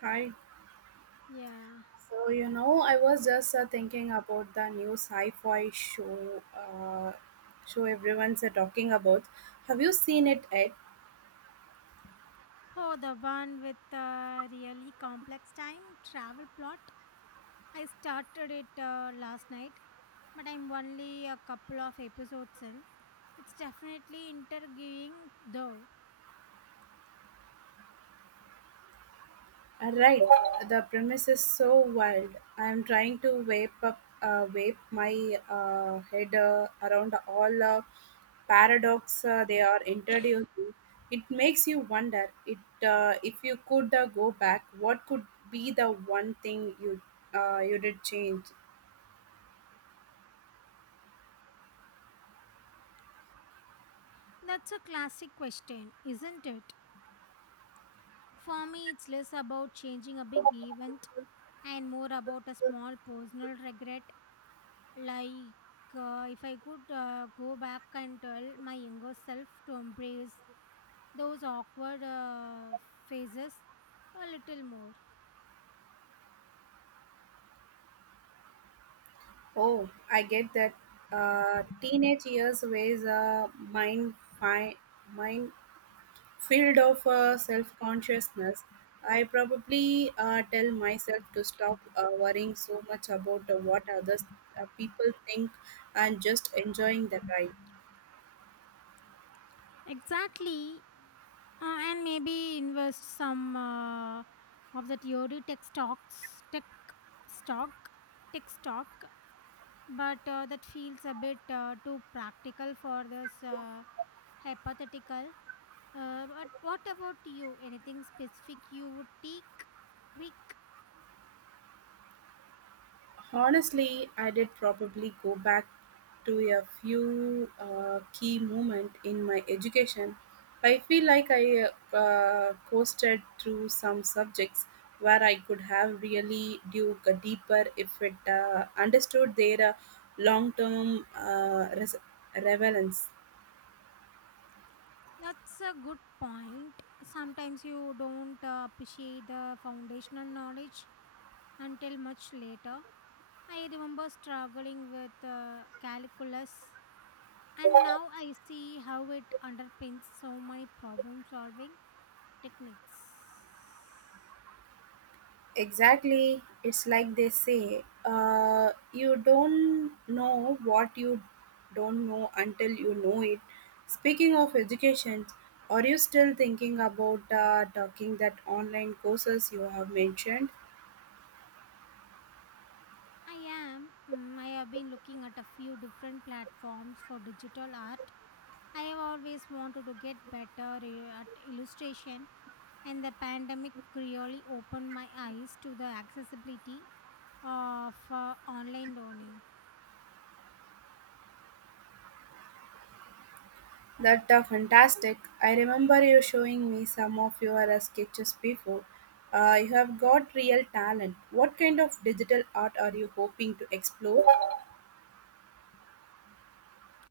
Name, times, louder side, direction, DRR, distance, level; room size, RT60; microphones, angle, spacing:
voice 1, 0.0-0.3 2.1-7.1 7.8-9.2 9.7-10.7 29.8-32.3 32.6-34.0 34.2-37.8 38.5-40.7 41.1-42.6 42.8-45.2 45.5-47.0 47.3-48.4 60.4-60.5 62.6-62.7 79.6-80.7 81.1-84.1 84.4-84.7 85.1-85.5 86.5-88.5 89.0-94.2 94.6-95.5 95.9-97.5 123.3-125.6 126.3-130.1 130.6-134.5 135.0-139.7 140.2-141.9 142.3-142.9 157.6-158.0 165.6-171.2 171.8-173.4 174.0-175.2 175.7-180.5 204.0-205.2 205.4-208.8 209.3-214.6, right 9 dB, 85° right, 0.3 m, -27 dB
voice 2, 1.3-1.9 12.0-12.1 12.7-16.8 17.7-19.7 20.3-22.8 23.6-25.9 40.1-40.4 54.4-56.6 58.4-61.0 61.6-64.0 65.0-65.5 65.9-70.3 71.1-72.8 73.1-73.5 74.1-74.9 81.6-81.9 84.3-84.5 91.3-91.8 93.1-93.6 94.2-94.3 94.6-94.9 96.8-97.8 99.9-101.1 101.6-104.2 104.7-106.6 107.3-107.7 108.3-109.1 109.9-113.8 114.4-115.3 115.9-119.4 120.1-120.3 145.2-146.7 147.0-150.8 151.6-152.8 153.5-156.5 157.6-161.8 162.6-162.8 183.3-188.0 188.7-192.3 192.8-196.9 197.4-199.4, left 5 dB, 90° left, 1.0 m, -40 dB
open air
head